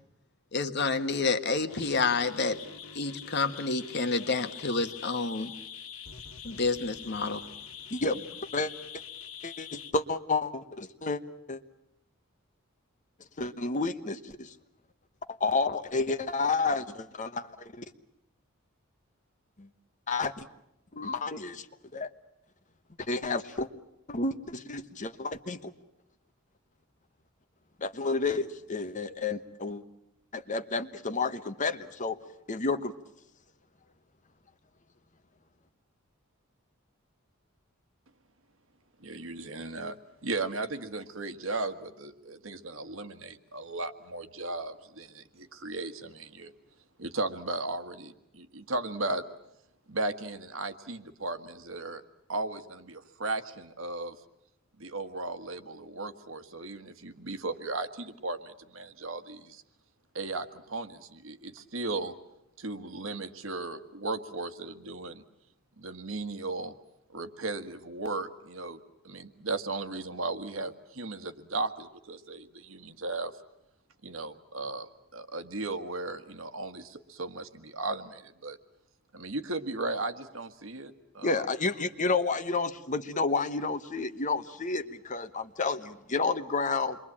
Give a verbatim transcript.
is going to need an A P I that each company can adapt to its own business model. Yep. Weaknesses. All A Is are not ready. I mind is for that. They have weaknesses just like people. That's what it is, and, and that, that makes the market competitive. So if you're yeah, you're just in and out. Yeah, I mean, I think it's going to create jobs, but the, I think it's going to eliminate a lot more jobs than it, it creates. I mean, you're you're talking about already. You're talking about back end and I T departments that are always going to be a fraction of the overall label of workforce. So even if you beef up your I T department to manage all these A I components, you, it's still to limit your workforce that are doing the menial, repetitive work. You know, I mean, that's the only reason why we have humans at the dock is because they, the unions have, you know, uh, a deal where, you know, only so, so much can be automated. But I mean, you could be right. I just don't see it. Um, yeah, you, you you know why you don't, but you know why you don't see it? You don't see it because I'm telling you, get on the ground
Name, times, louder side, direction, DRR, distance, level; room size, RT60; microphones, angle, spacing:
voice 1, 0.5-2.6 2.9-5.5 6.4-7.4, left 4 dB, 55° left, 9 dB, 1.5 m, -29 dB
sound 1, 1.7-9.9, left 7 dB, 90° left, 2.1 m, -44 dB
voice 2, 7.9-8.7 9.4-11.2 11.5-11.6 13.4-14.5 15.4-17.8 19.6-19.7 20.1-20.5 20.9-21.7 21.9-22.1 23.0-23.7 24.1-25.7 27.8-29.8 30.3-32.2 32.5-32.9 81.2-87.0, left 3 dB, 35° left, 11 dB, 1.1 m, -30 dB
voice 3, 39.0-46.5 47.0-49.2 49.9-52.0 52.3-54.2 54.8-59.6 60.1-62.1 62.6-65.2 65.8-66.7 67.1-68.8 69.0-73.4 74.0-78.6 79.1-81.5, right 2 dB, 70° right, 9 dB, 1.7 m, -36 dB
28.5 x 23.0 x 8.7 m, 0.83 s
head